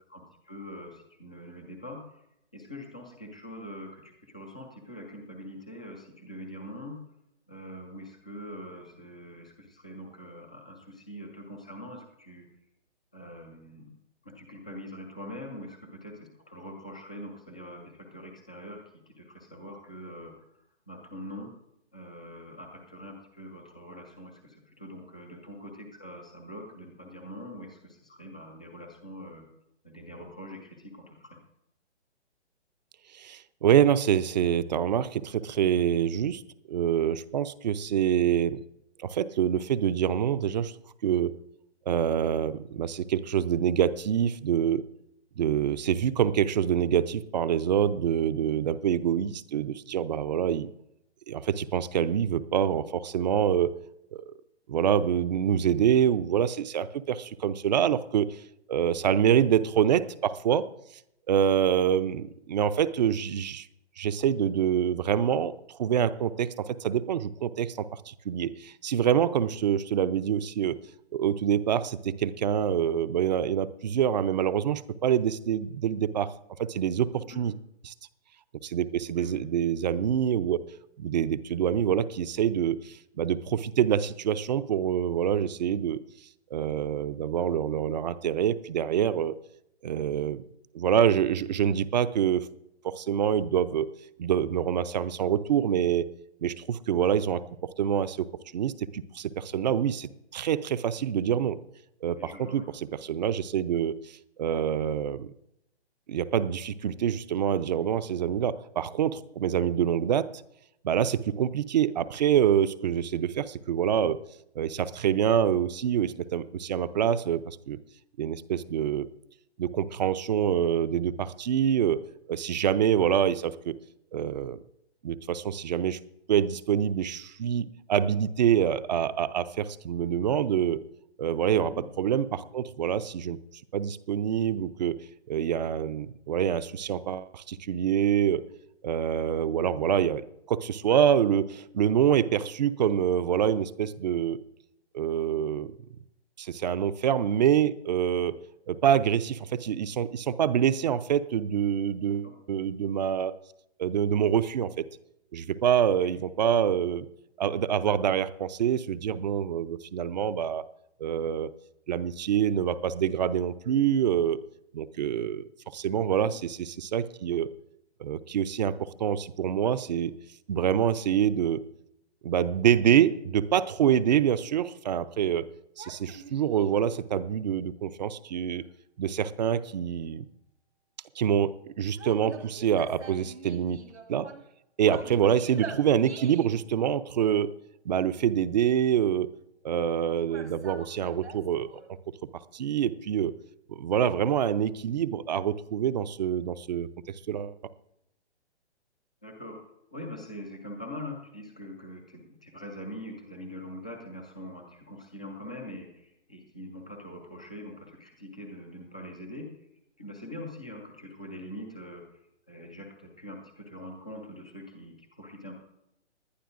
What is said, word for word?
un petit peu, heu, si tu ne ne le fais pas. Est-ce que justement c'est quelque chose, heu, que tu que tu ressens un petit peu la culpabilité, heu, si tu devais dire non? Heu, ou est-ce que, heu, c'est est-ce que ce serait donc, heu, un un souci, heu, te concernant? Est-ce que tu, hem, bah, tu culpabiliserais toi-même ou est-ce que peut-être c'est on te le reprocherait, donc c'est-à-dire, heu, des facteurs extérieurs qui qui te feraient savoir que, heu, ben, ton non, heu, impacterait un petit peu votre relation? Est-ce que c'est plutôt donc, heu, de ton côté que ça ça bloque de ne pas dire non ou est-ce que ce serait, ben, des relations, heu, des des reproches, des critiques qu'on te ferait? Ouais, non, c'est c'est ta remarque est très, très juste. Heu, je pense que c'est en fait, le le fait de dire non, déjà, je trouve que, heu, bah, c'est quelque chose de négatif, de de c'est vu comme quelque chose de négatif par les autres, de de d'un peu égoïste, de se dire: «Bah, voilà, il et en fait, il pense qu'à lui, il veut pas forcément, heu heu, voilà, de nous aider» ou voilà, c'est c'est un peu perçu comme cela alors que, heu, ça a le mérite d'être honnête parfois. Hem, mais en fait, heu, j j j'essaye de de vraiment trouver un contexte. En fait, ça dépend du contexte en particulier. Si vraiment, comme je te je te l'avais dit aussi, heu, au tout départ, c'était quelqu'un, heu, bah, il y en a il y en a plusieurs, hein, mais malheureusement, je peux pas les décider dès le départ. En fait, c'est des opportunistes. Donc c'est des c'est des des amis ou, heu, ou des des pseudo-amis, voilà, qui essayent de, bah, de profiter de la situation pour, heu, voilà, essayer de, heu, d'avoir leur leur leur intérêt. Puis derrière, heu heu voilà, je je je ne dis pas que forcément ils doivent, heu, ils doivent me rendre un service en retour, mais mais je trouve que voilà, ils ont un comportement assez opportuniste et puis pour ces personnes-là, oui, c'est très, très facile de dire non. Heu, Oui, par je contre, oui, vois, pour ces personnes-là, j'essaie de, heu, il y a pas de difficulté justement à dire non à ces amis-là. Par contre, pour mes amis de longue date, bah, là, c'est plus compliqué. Après, heu, ce que j'essaie de faire, c'est que voilà, heu heu, ils savent très bien, eux aussi, eux, ils se mettent à aussi à ma place, heu, parce qu'il y a une espèce de de compréhension, heu, des deux parties, heu heu, si jamais, voilà, ils savent que, heu, de toute façon, si jamais je peux être disponible et je suis habilité à à à faire ce qu'ils me demandent, heu heu, voilà, il y aura pas de problème. Par contre, voilà, si je ne suis pas disponible ou que, heu, il y a un voilà, il y a un souci en particulier, heu heu, ou alors, voilà, il y a quoi que ce soit, le le non est perçu comme, heu, voilà, une espèce de, heu, c'est c'est un non ferme, mais heu heu, pas agressif. En fait, ils ils sont ils sont pas blessés, en fait, de de d'accord. de ma de de mon refus, en fait. Je vais pas, heu, ils vont pas, heu, a avoir d'arrière-pensée, se dire: «Bon, heu, finalement, bah, heu, l'amitié ne va pas se dégrader non plus», heu, donc heu, forcément, voilà, c'est c'est c'est ça qui, heu heu, qui est aussi important aussi pour moi, c'est vraiment essayer de, bah, d'aider, de pas trop aider bien sûr. Enfin après, heu, c'est c'est toujours, heu, voilà cet abus de de confiance qui est de certains qui qui m'ont justement poussé à à poser ces limites-là et après voilà, essayer de trouver un équilibre justement entre, heu, bah, le fait d'aider, heu heu, d'avoir aussi un retour, heu, en contrepartie et puis, heu, voilà vraiment un équilibre à retrouver dans ce dans ce contexte-là. D'accord. Oui, bah, c'est c'est quand même pas mal, hein, que tu dises que que tes tes vrais amis, tes amis de longue date, eh bien, sont un petit peu conciliants quand même et et qui ne vont pas te reprocher, vont pas te critiquer de de ne pas les aider. Puis, bah, c'est bien aussi, hein, que tu aies trouvé des limites, heu, et déjà que tu as pu un petit peu te rendre compte de ceux qui qui profitaient un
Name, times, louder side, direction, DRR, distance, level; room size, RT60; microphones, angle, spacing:
voice 1, 0.1-2.2 2.5-7.0 7.5-12.5 13.1-13.9 14.2-21.5 21.9-29.5 29.8-31.4 59.0-59.2 77.3-77.4 79.2-79.3 102.1-102.7 131.5-131.9 152.2-152.3 156.0-156.2 166.2-166.3 185.0-185.2 199.2-199.6 199.9-209.5 210.0-212.2 212.5-215.5, left 1 dB, 5° left, 2 dB, 0.3 m, -43 dB
voice 2, 33.1-36.4 36.7-38.6 39.0-40.7 41.0-41.3 41.9-44.8 45.4-50.7 51.3-53.8 54.1-54.2 54.7-58.4 58.7-60.7 61.3-63.7 64.0-65.5 65.8-70.8 71.1-76.3 76.6-77.5 77.8-77.9 78.6-80.6 81.0-86.0 86.5-89.4 89.8-90.4 90.7-92.5 92.8-93.9 94.2-96.1 96.4-97.4 97.8-98.3 98.5-101.6 102.0-102.6 103.0-104.0 104.4-105.3 106.1-110.3 110.8-114.2 114.6-117.8 118.2-119.1 119.6-122.0 122.3-123.8 124.1-124.6 125.0-126.0 126.3-130.8 131.2-133.4 133.7-135.0 135.3-138.4 138.8-144.4 144.9-145.7 146.4-148.4 148.7-153.3 153.8-154.9 155.3-157.1 157.4-160.6 161.0-161.5 161.9-164.4 164.7-165.5 165.7-167.5 168.0-170.1 170.5-171.6 172.2-175.5 175.8-178.6 179.0-180.3 181.2-183.8 184.1-184.3 184.8-187.5 187.9-189.3 189.6-191.7 192.5-193.3 193.7-196.9 197.3-197.5, right 9 dB, 40° right, 14 dB, 0.5 m, -26 dB
sound 1, 175.8-176.9 181.9-184.5 184.9-186.7 190.1-191.9, right 6 dB, 80° right, 1.6 m, -45 dB
20.0 x 11.5 x 2.5 m, 0.81 s
hypercardioid pair, 140°, 34 cm